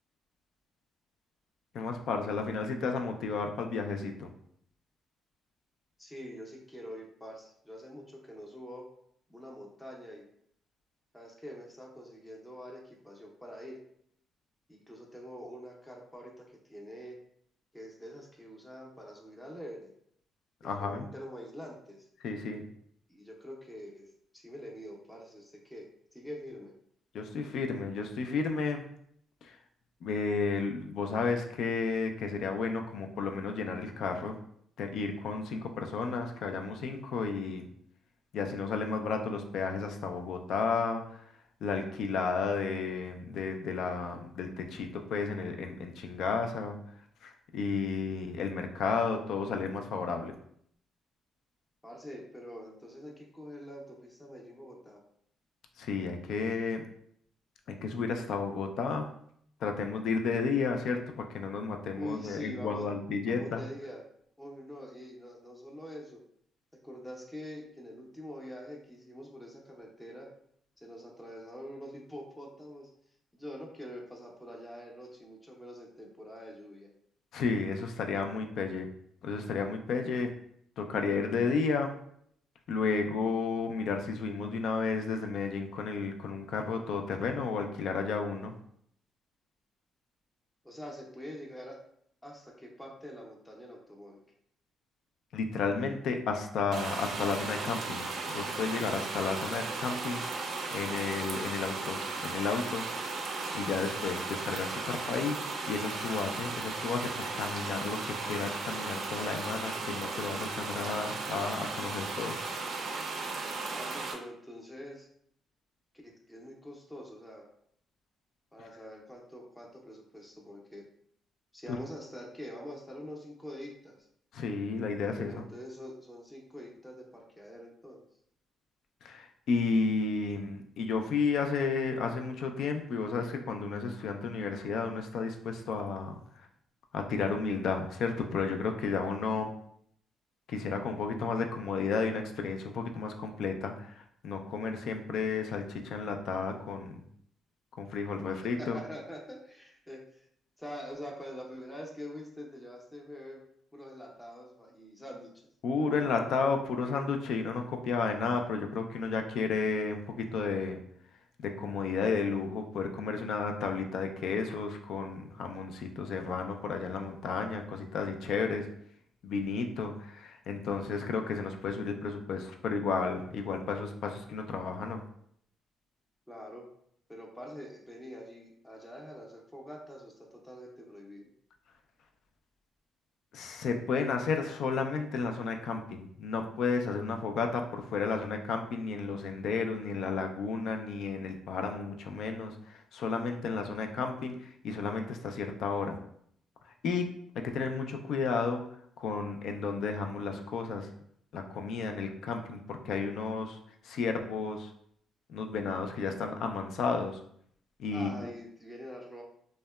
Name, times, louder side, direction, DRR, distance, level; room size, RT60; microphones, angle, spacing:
voice 1, 1.7-4.3 20.6-21.1 22.2-22.7 27.1-28.8 29.4-29.6 30.0-34.4 34.8-37.7 38.3-41.1 41.6-46.8 47.2-50.3 55.8-56.8 57.7-59.1 59.6-63.6 77.3-78.9 79.2-80.3 80.8-81.9 82.7-88.5 95.3-100.2 100.7-102.9 103.5-112.4 121.7-121.8 124.3-125.4 129.0-136.1 136.9-139.5 140.5-147.0 147.8-148.8 155.6-160.8 161.4-168.7 169.2-175.0 183.3-196.0 196.8-197.1 197.4-198.7 199.0-200.9 201.3-203.6 203.8-204.7 205.3-207.2 207.8-208.1, left 4 dB, 75° left, 5 dB, 0.3 m, -32 dB
voice 2, 6.0-8.8 9.3-10.2 11.1-13.8 14.7-17.2 17.7-19.9 20.6-22.1 23.1-25.9 26.1-26.7 51.8-55.0 62.0-62.9 63.3-64.0 64.4-66.2 66.8-70.3 70.8-72.9 73.3-76.9 90.6-91.8 92.2-94.2 113.7-115.1 116.0-117.4 118.5-120.8 121.5-124.1 125.1-128.0 148.3-150.3 150.6-153.4 153.7-155.3 176.3-176.6 177.1-181.3 207.9-209.2, equal, 10° left, -1 dB, 0.5 m, -45 dB
sound 1, 96.7-114.1, right 3 dB, 65° right, 0.4 m, -36 dB
2.7 x 2.1 x 2.2 m, 0.68 s
cardioid pair, 90°, 0 cm